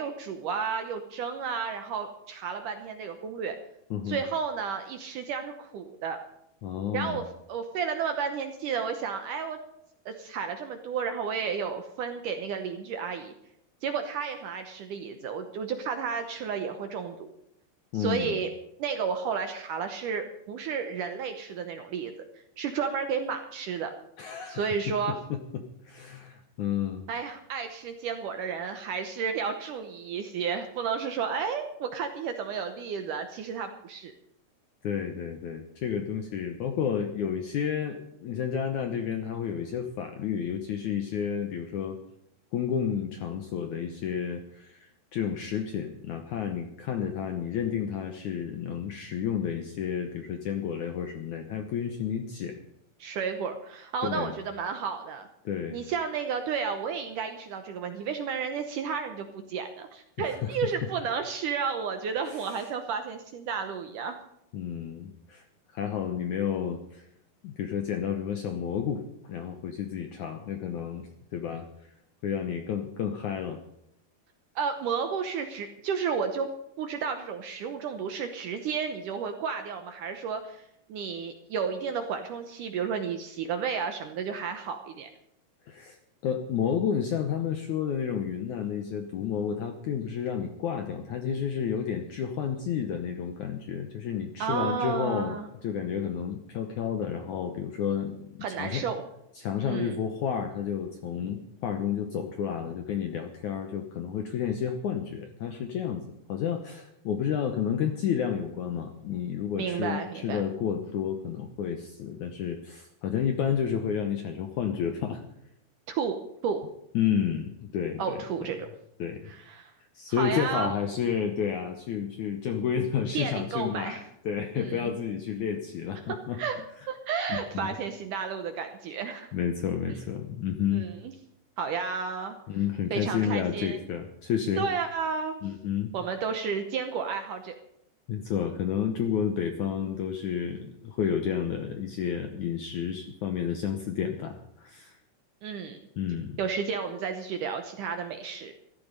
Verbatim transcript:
又煮啊又蒸啊，然后查了半天那个攻略，嗯、最后呢一吃竟然是苦的。哦、然后我我费了那么半天气的，我想，哎，我呃采了这么多，然后我也有分给那个邻居阿姨，结果她也很爱吃栗子，我我就怕她吃了也会中毒，嗯、所以那个我后来查了，是不是人类吃的那种栗子，是专门给马吃的，所以说。嗯，哎呀，爱吃坚果的人还是要注意一些，不能是说，哎，我看地下怎么有栗子啊，其实它不是。对对对，这个东西包括有一些，你像加拿大这边，它会有一些法律，尤其是一些比如说公共场所的一些这种食品，哪怕你看着它，你认定它是能食用的一些，比如说坚果类或者什么类，它也不允许你捡。水果哦，那我觉得蛮好的。对，你像那个，对啊，我也应该意识到这个问题，为什么人家其他人就不捡呢？肯定是不能吃啊！我觉得我还像发现新大陆一样。嗯，还好你没有，比如说捡到什么小蘑菇，然后回去自己尝，那可能对吧，会让你更更嗨了。呃，蘑菇是直，就是我就不知道这种食物中毒是直接你就会挂掉吗？还是说？你有一定的缓冲期，比如说你洗个胃啊什么的就还好一点。呃，蘑菇，你像他们说的那种云南的一些毒蘑菇，它并不是让你挂掉，它其实是有点致幻剂的那种感觉，就是你吃完之后就感觉可能飘飘的，然后比如说很难受，墙上的一幅画，它就从画中就走出来了，就跟你聊天，就可能会出现一些幻觉，它是这样子，好像。我不知道，可能跟剂量有关嘛？你如果吃吃的过多，可能会死，但是好像一般就是会让你产生幻觉吧？吐吐，嗯，对，呕吐这种，对，所以最好还是对啊，去去正规的市场购买，对，嗯、不要自己去猎奇了。发现新大陆的感觉。没错，没错，嗯哼，嗯，好呀，嗯，很开心呀，这个确实，对啊。嗯嗯，我们都是坚果爱好者。没错，可能中国的北方都是会有这样的一些饮食方面的相似点吧。嗯嗯，有时间我们再继续聊其他的美食。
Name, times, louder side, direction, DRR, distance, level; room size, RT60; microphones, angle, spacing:
voice 1, 0.0-3.6 4.1-6.2 6.9-9.6 10.1-13.3 13.8-17.3 17.9-18.5 18.8-22.1 22.6-23.9 24.5-25.2 27.1-34.1 53.0-55.3 55.7-64.2 74.6-76.5 76.8-80.6 80.9-85.1 94.4-95.5 98.4-99.0 99.7-100.0 109.6-110.4 115.9-116.2 116.4-116.6 118.0-118.7 119.3-119.7 120.1-120.7 123.1-124.0 124.6-124.9 126.1-126.6 126.9-129.3 130.7-131.0 131.6-132.4 132.9-133.8 134.6-135.4 135.9-137.5 145.4-145.8 146.4-148.5, right 6 dB, 75° right, 7 dB, 2.0 m, -32 dB
voice 2, 6.6-7.2 17.9-18.4 24.2-24.9 25.3-27.1 34.8-42.0 42.5-52.6 54.0-54.3 55.5-55.8 60.2-60.9 62.3-62.5 64.5-65.4 65.7-67.1 67.4-71.7 72.2-73.6 85.7-86.0 86.2-98.8 99.4-115.2 116.9-118.2 119.0-119.3 119.9-126.4 127.3-127.8 129.3-130.8 132.5-134.6 135.4-135.9 138.1-145.0 146.0-146.4, left 8 dB, 75° left, 5 dB, 1.8 m, -31 dB
14.5 x 13.5 x 5.4 m, 0.79 s
omnidirectional pair, 4.7 m